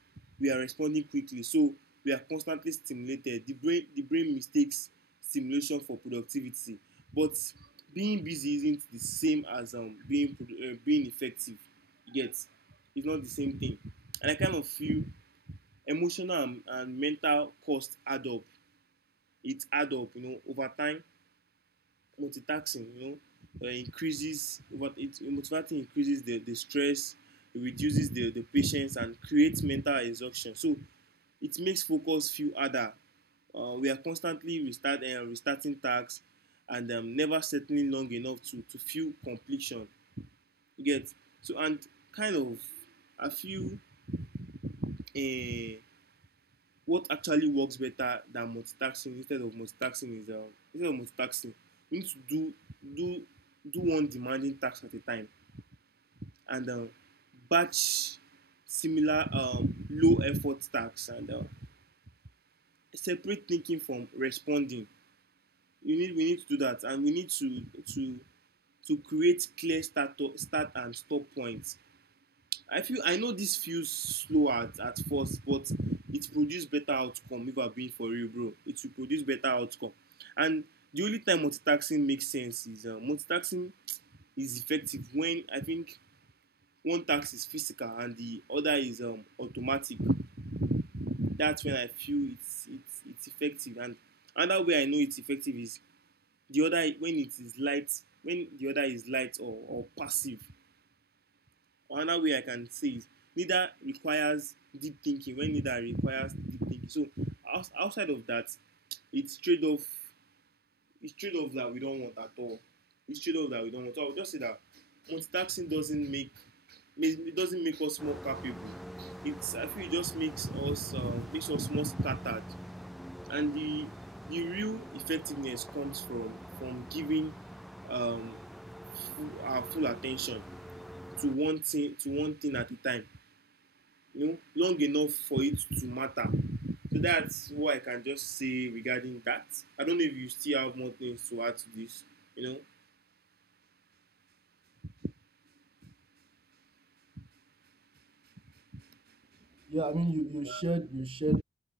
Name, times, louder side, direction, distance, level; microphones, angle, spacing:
voice 1, 0.4-1.8 2.0-4.9 5.3-6.8 7.1-7.5 7.9-11.6 12.1-12.3 13.0-13.8 14.2-15.1 15.9-18.4 19.4-21.0 22.2-23.2 23.5-27.1 27.5-30.9 31.4-32.9 33.5-36.2 36.7-39.9 40.2-40.3 40.8-41.1 41.4-41.9 42.1-42.7 43.2-43.8 44.1-45.8 46.9-51.5 51.9-52.6 52.8-53.3 53.7-55.3 56.2-56.9 57.5-58.2 58.7-61.6 63.0-64.9 65.8-68.2 68.9-71.8 72.5-79.9 80.2-80.7 80.9-84.0 84.4-86.0 86.8-92.4 92.7-94.0 94.4-95.8 96.5-100.4 101.9-103.0 103.4-108.5 109.1-109.9 111.0-112.6 113.1-114.6 115.1-116.3 116.7-122.5 123.3-123.9 124.3-127.4 127.9-128.4 129.0-130.4 131.2-133.1 134.1-142.0 142.4-142.6 145.0-145.1 148.7-148.8 150.5-150.6 151.3-151.4, right 2 dB, 55° right, 1.8 m, -32 dB
sound 1, 118.0-131.4, equal, ahead, 2.3 m, -46 dB
voice 2, 149.7-151.4, right 2 dB, 30° right, 0.8 m, -31 dB
head